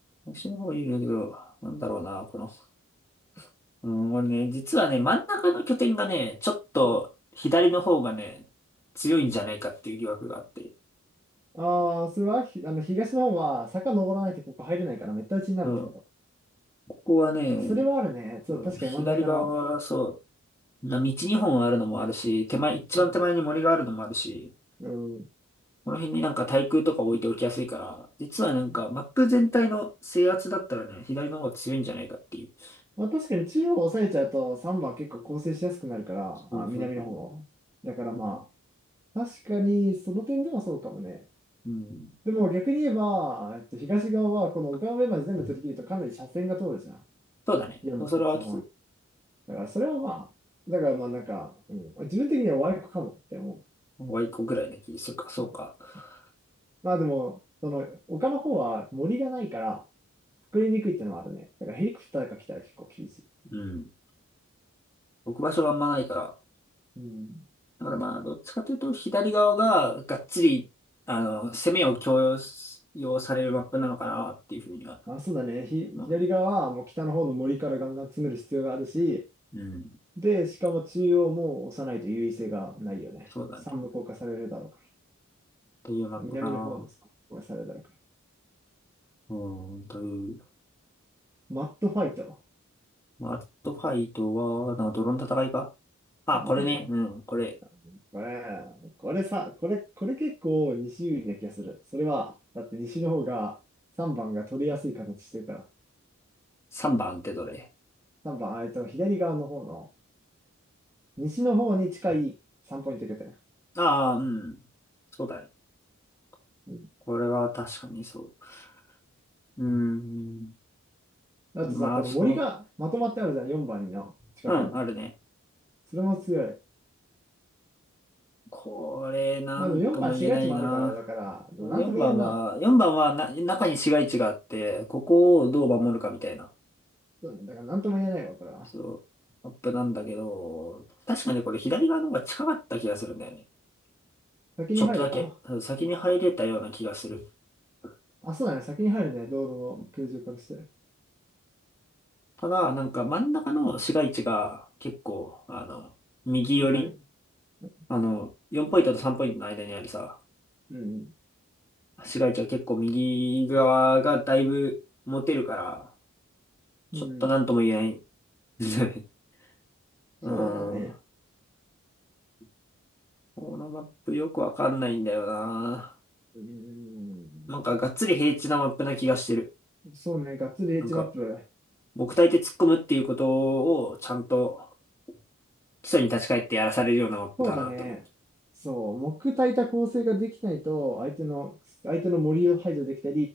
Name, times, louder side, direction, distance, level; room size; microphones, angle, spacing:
voice 1, 0.3-2.5 3.8-7.1 7.4-8.4 9.0-10.7 15.6-15.9 17.1-17.9 18.5-20.2 20.8-24.5 25.9-32.7 36.5-37.1 38.3-38.4 41.6-42.1 45.4-45.5 47.5-48.6 54.0-56.1 63.4-63.9 65.3-66.3 67.8-70.6 71.1-75.0 75.9-76.1 79.5-79.9 83.3-83.6 85.8-86.8 89.3-90.4 93.2-95.7 96.3-97.5 106.7-107.6 113.7-114.6 115.2-115.5 117.1-118.7 119.6-120.5 121.6-122.4 124.5-125.1 128.5-130.9 131.6-136.5 138.7-139.0 139.4-143.4 144.8-147.2 147.8-147.9 149.7-149.8 152.4-155.9 156.3-156.9 157.9-160.1 162.0-164.8 165.1-165.9 166.9-168.0 168.6-169.0 170.2-170.9 173.4-175.9 177.5-179.5 180.8-181.0 181.9-184.7 185.8-187.7, left 1 dB, 15° left, 2.8 m, -27 dB
voice 2, 11.5-15.7 17.7-19.5 24.8-25.3 33.0-37.4 37.8-38.4 39.1-41.2 42.2-47.0 47.8-48.0 48.3-48.6 49.5-50.3 50.7-53.6 55.4-55.5 56.8-59.8 60.5-63.1 67.0-67.5 75.1-79.2 80.2-83.3 83.6-84.7 86.2-86.9 87.3-87.8 91.5-92.4 96.3-96.7 98.1-103.6 104.0-105.6 108.2-109.9 111.2-112.3 112.7-113.3 116.7-116.9 121.5-124.1 124.4-124.7 125.9-126.5 129.6-132.3 137.2-138.7 144.6-145.3 148.2-150.6 156.7-156.9 157.6-157.7 160.7-161.1 166.9-167.3 170.3-170.9 176.3-177.7 179.8-181.4 187.4-188.0 188.6-191.6 191.8-193.3, equal, 15° right, 1.6 m, -29 dB
13.5 x 4.7 x 3.5 m
head